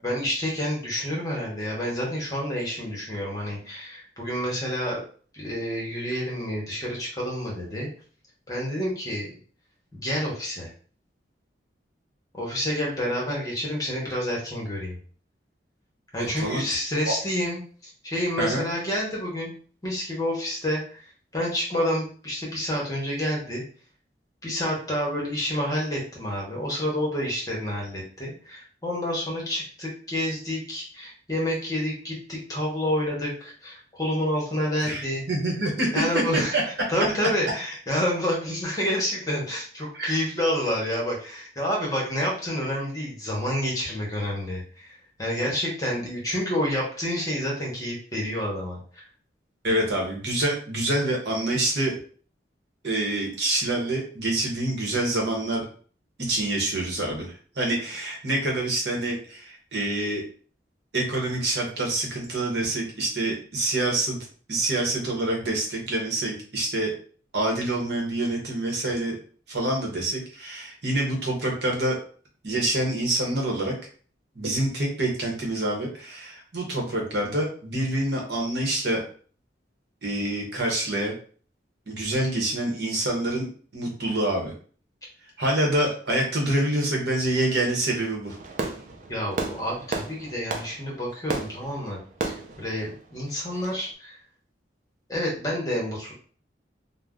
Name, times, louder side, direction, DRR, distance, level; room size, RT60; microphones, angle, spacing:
voice 1, 0.0-5.0 5.3-7.9 8.5-9.3 9.9-10.7 12.3-14.9 16.1-17.6 18.0-19.5 19.8-21.0 21.3-23.6 24.4-35.3 35.9-44.9 45.2-49.0 89.1-94.2 95.1-96.1, equal, 20° left, -3 dB, 0.8 m, -29 dB
voice 2, 16.2-16.6 17.0-17.1 18.4-18.6 34.8-36.0 36.3-36.6 39.9-40.1 49.6-52.0 52.8-55.6 56.2-60.2 60.9-64.2 64.5-66.9 67.3-69.2 69.5-72.0 72.4-73.7 74.3-79.0 80.0-81.2 81.9-83.5 83.7-84.5 85.4-88.4, right 1 dB, 65° right, 0 dB, 0.9 m, -26 dB
Fireworks, 88.3-93.9, right 3 dB, 45° right, 0.4 m, -34 dB
2.6 x 2.0 x 3.5 m, 0.43 s
head